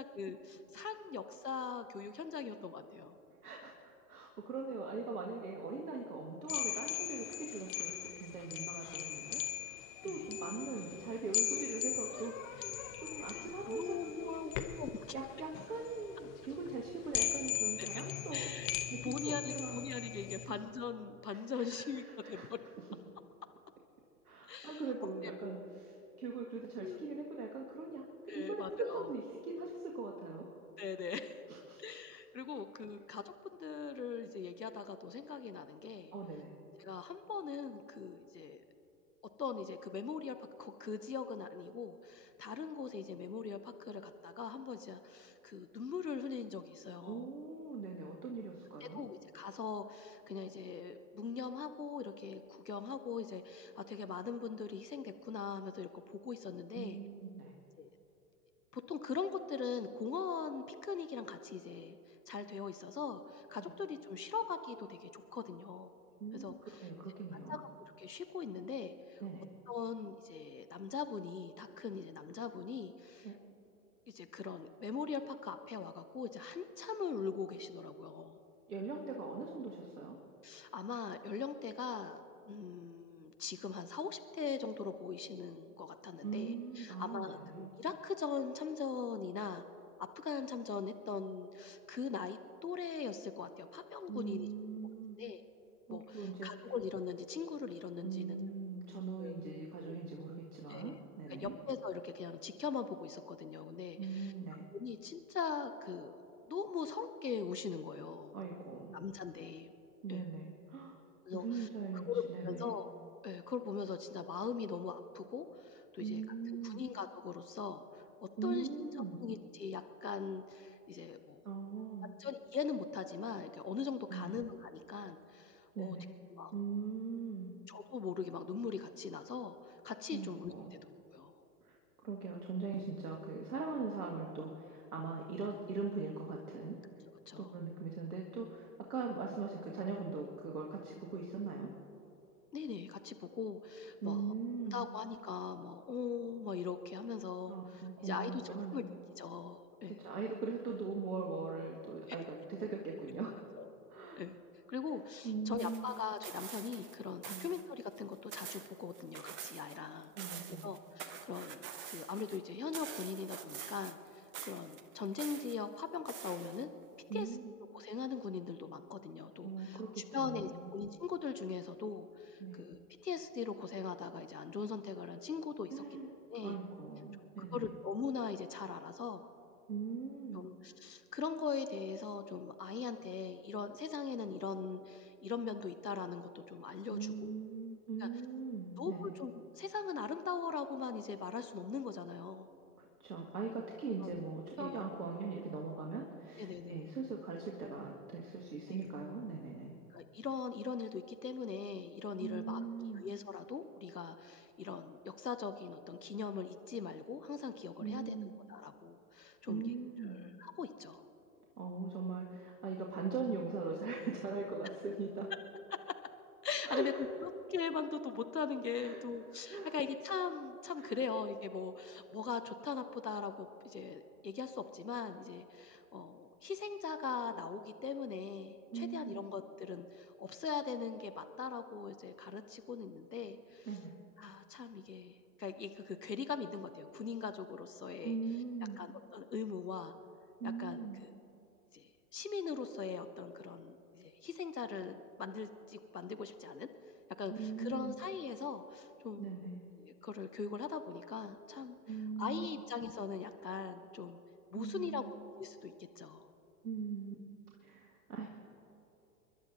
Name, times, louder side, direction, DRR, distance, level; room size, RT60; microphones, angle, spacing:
voice 1, 0.0-3.2 10.0-10.2 12.6-12.8 13.7-15.0 17.8-17.9 18.3-18.7 19.0-22.6 24.4-24.8 25.4-25.6 26.8-27.0 28.3-29.1 30.8-31.5 31.8-33.3 33.6-36.1 36.8-38.6 39.4-47.3 48.8-57.0 57.8-57.9 58.7-62.0 62.3-65.9 66.3-66.9 67.5-67.7 68.0-69.2 69.7-73.3 74.1-78.4 80.4-82.2 82.5-89.6 90.0-94.5 95.2-95.4 95.9-98.4 99.2-99.3 99.9-100.0 100.7-101.0 101.4-104.3 104.7-106.2 106.5-108.4 108.9-109.7 110.1-110.2 111.3-111.7 111.9-112.9 113.2-116.2 116.6-118.9 119.2-121.4 122.2-126.0 126.3-126.5 127.7-130.5 131.1-131.3 137.3-137.6 142.5-144.3 144.6-148.4 148.7-148.8 149.2-150.0 153.6-153.7 154.2-154.4 154.7-160.1 160.6-166.7 167.1-167.4 167.7-175.8 176.3-176.6 177.5-179.2 180.3-187.3 188.0-188.1 188.8-192.5 194.0-194.2 194.6-194.9 196.4-196.9 199.9-202.6 202.9-208.2 208.5-209.6 210.0-211.0 216.4-216.9 217.2-233.7 234.2-238.2 238.8-239.9 240.4-241.1 241.7-246.7 247.2-249.3 249.8-254.2 254.5-255.0 255.4-256.3, left 6 dB, 85° left, 9 dB, 0.9 m, -41 dB
voice 2, 3.4-9.4 10.0-12.7 13.0-14.0 14.2-14.4 15.1-18.5 18.9-19.8 20.4-20.5 21.7-21.9 22.2-22.5 24.3-30.5 31.5-32.0 36.1-36.5 47.1-49.0 56.8-57.5 63.6-63.7 66.2-67.6 69.2-69.4 73.2-73.3 78.7-80.2 86.2-87.7 94.1-95.2 95.9-96.5 98.0-101.6 104.0-104.6 108.3-109.0 110.0-111.0 111.3-112.7 116.0-116.8 118.4-119.2 121.4-122.1 124.1-124.3 125.8-126.1 126.5-127.5 130.1-130.7 131.6-131.8 132.0-136.8 137.4-141.7 144.0-144.9 147.5-148.8 150.0-153.4 153.9-154.2 155.2-155.9 157.3-157.4 160.2-160.7 167.1-167.5 169.4-170.7 172.4-172.6 175.7-176.1 176.4-177.7 179.7-180.4 186.9-189.2 192.8-199.8 202.2-203.1 207.8-208.3 209.5-210.2 211.6-215.3 216.7-216.9 218.7-219.0 219.5-219.8 220.8-221.0 228.7-229.3 233.7-233.9 238.0-238.8 240.4-241.1 247.3-248.0 249.2-249.6 251.9-252.5 254.5-255.1 256.6-257.2 257.6-258.3, right 4 dB, 65° right, 1 dB, 1.9 m, -41 dB
sound 1, 6.5-20.5, left 14 dB, 35° left, 1.1 m, -39 dB
sound 2, 155.6-157.0 157.2-157.7 158.0-159.8 160.0-162.4 162.7-164.1 164.3-165.5 166.1-166.8 167.2-167.3, right 8 dB, 25° right, 0.9 m, -47 dB
28.5 x 11.5 x 4.1 m, 2.9 s
figure-of-eight pair, 100°, 48 cm